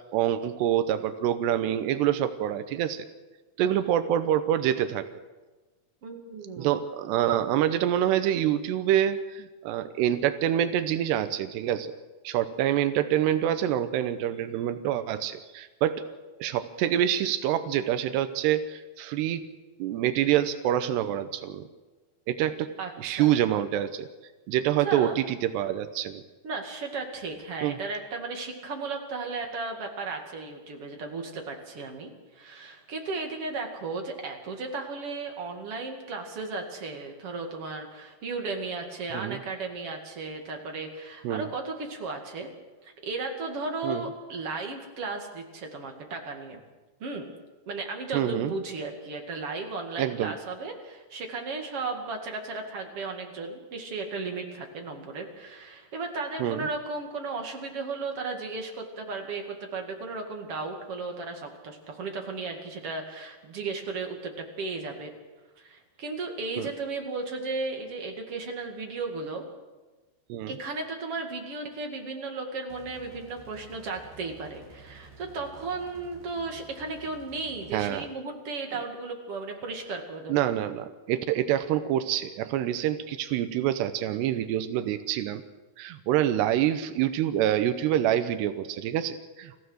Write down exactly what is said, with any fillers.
অঙ্ক, তারপর প্রোগ্রামিং, এগুলো সব করায়, ঠিক আছে? তো এগুলো পর পর পর পর যেতে থাকে। তো আমার যেটা মনে হয় যে ইউটিউবে এন্টারটেনমেন্টের জিনিস আছে, ঠিক আছে, শর্ট টাইম এন্টারটেনমেন্টও আছে, লং টাইম এন্টারটেনমেন্টও আছে, বাট সব থেকে বেশি স্টক যেটা, সেটা হচ্ছে ফ্রি মেটেরিয়ালস পড়াশোনা করার জন্য। এটা একটা হিউজ অ্যামাউন্টে আছে, যেটা হয়তো ওটিটিতে পাওয়া যাচ্ছে না। না সেটা ঠিক, হ্যাঁ এটার একটা মানে শিক্ষামূলক তাহলে একটা ব্যাপার আছে ইউটিউবে, যেটা বুঝতে পারছি আমি। কিন্তু এইদিকে দেখো যে এত যে তাহলে অনলাইন ক্লাসেস আছে, ধরো তোমার ইউডেমি আছে, আন একাডেমি আছে, তারপরে আরো কত কিছু আছে, এরা তো ধরো লাইভ ক্লাস দিচ্ছে তোমাকে টাকা নিয়ে। হুম, মানে আমি যতদূর বুঝি আর কি, একটা লাইভ অনলাইন ক্লাস হবে, সেখানে সব বাচ্চা কাচ্চারা থাকবে, অনেকজন, নিশ্চয়ই একটা লিমিট থাকে নম্বরের। এবার তাদের কোনো রকম কোনো অসুবিধে হলো তারা জিজ্ঞেস করতে পারবে, এ করতে পারবে, কোনো রকম ডাউট হলো তারা সব তখনই তখনই আর কি সেটা জিজ্ঞেস করে উত্তরটা পেয়ে যাবে। কিন্তু এই যে তুমি বলছো যে এই যে এডুকেশনাল ভিডিওগুলো, এখানে তো তোমার ভিডিও দেখে বিভিন্ন লোকের মনে বিভিন্ন প্রশ্ন জাগতেই পারে, তো তখন তো এখানে কেউ নেই যে সেই মুহূর্তে এই ডাউটগুলো মানে পরিষ্কার করে দেবে। না না না, এটা এটা এখন করছে। এখন রিসেন্ট কিছু ইউটিউবার্স আছে, আমি ভিডিওস গুলো দেখছিলাম, ওরা লাইভ ইউটিউব ইউটিউবে লাইভ ভিডিও করছে, ঠিক আছে?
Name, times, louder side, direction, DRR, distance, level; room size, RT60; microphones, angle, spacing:
voice 1, 0.0-3.1 3.6-5.1 6.6-11.9 12.2-16.0 16.4-19.4 19.8-21.6 22.3-22.7 23.0-24.1 24.5-26.2 27.6-27.8 39.1-39.4 41.2-41.5 43.8-44.1 48.1-48.5 50.0-50.4 56.4-56.7 66.6-66.7 70.3-70.5 77.7-78.1 80.3-85.4 85.8-89.6, right 11 dB, 85° right, 10 dB, 3.0 m, -26 dB
voice 2, 6.0-6.8 22.8-23.4 24.8-25.1 26.4-42.5 42.8-46.6 47.0-47.3 47.7-65.1 65.6-69.4 70.5-80.5, right 3 dB, 40° right, 3 dB, 2.6 m, -35 dB
sound 1, 72.7-78.0, right 3 dB, 60° right, 4.8 m, -52 dB
28.0 x 15.0 x 6.4 m, 1.2 s
omnidirectional pair, 4.7 m